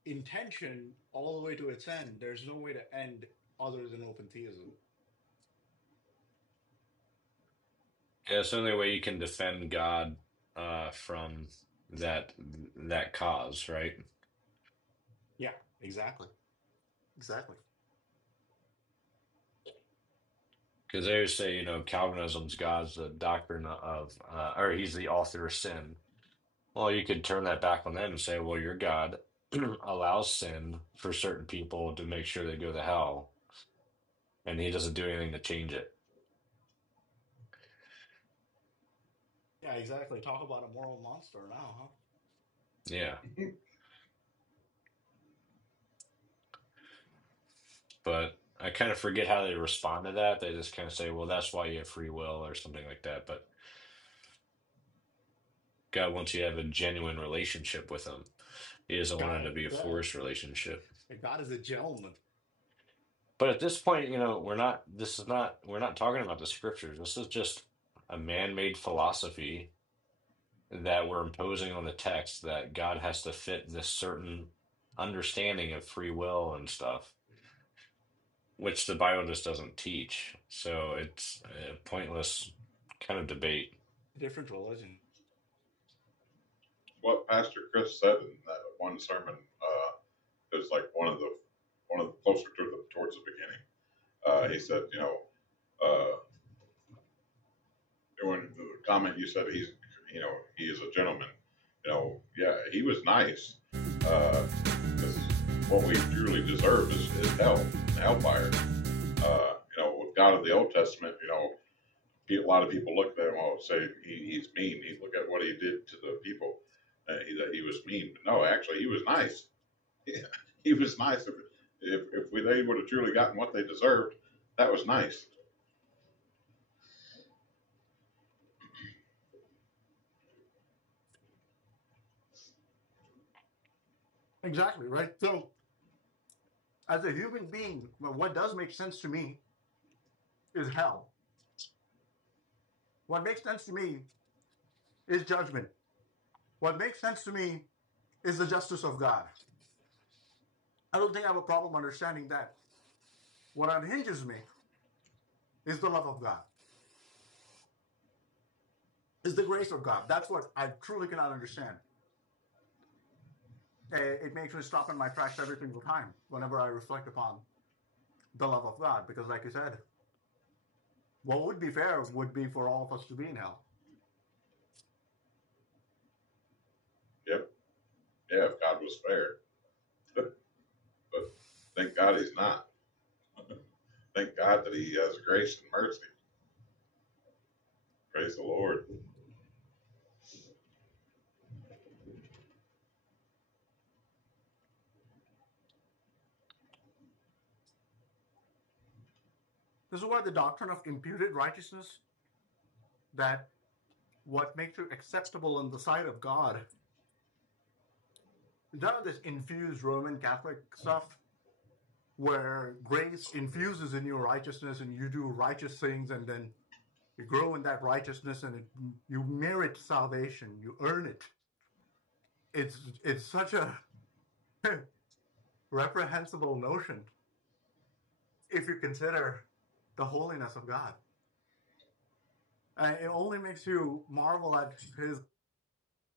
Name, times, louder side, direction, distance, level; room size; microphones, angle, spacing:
voice 1, 0.1-3.3 3.6-4.7 15.4-16.3 17.2-17.4 39.6-41.9 59.2-60.0 61.1-62.1 84.2-85.0 134.4-135.4 136.9-139.4 140.5-141.0 141.6-141.7 143.1-144.0 145.1-145.7 146.6-147.6 148.2-149.3 150.9-152.5 153.5-154.4 155.7-156.4 159.2-161.8 163.9-167.4 168.3-169.8 171.2-173.6 199.9-202.0 203.1-203.4 204.3-206.6 208.7-211.1 212.2-216.5 217.2-221.3 222.5-223.8 224.6-224.8 225.7-227.0 228.5-229.4 230.0-230.9 232.8-235.2, left 3 dB, 60° left, 1.0 m, -34 dB
voice 2, 8.3-10.2 10.6-11.5 11.9-14.0 20.9-25.9 26.7-29.2 29.5-33.2 33.5-33.6 34.4-35.9 37.9-38.0 42.9-43.2 46.8-47.0 48.0-48.3 48.6-54.0 55.9-60.8 63.4-67.6 68.1-69.7 70.7-74.5 75.0-77.1 77.8-77.9 78.6-82.5 83.0-83.7, equal, ahead, 0.8 m, -35 dB
voice 3, 87.0-89.9 90.5-91.3 91.9-92.7 92.9-93.6 94.2-95.2 95.8-96.2 98.2-99.7 100.1-101.3 101.8-103.5 104.0-104.4 105.0-105.3 105.7-107.6 107.9-108.5 109.2-111.5 112.3-116.5 117.1-119.4 120.1-120.3 120.6-121.4 121.8-124.1 124.6-125.2 127.1-127.2 128.7-128.9 177.3-177.4 178.3-179.3 180.2-180.3 181.1-181.2 181.8-182.6 183.5-183.6 184.1-186.0 188.1-189.0 190.3-190.4 192.1-192.2, left 2 dB, 35° left, 2.0 m, -30 dB
sound 1, 103.7-109.4, right 4 dB, 55° right, 0.5 m, -32 dB
9.4 x 6.2 x 2.5 m
head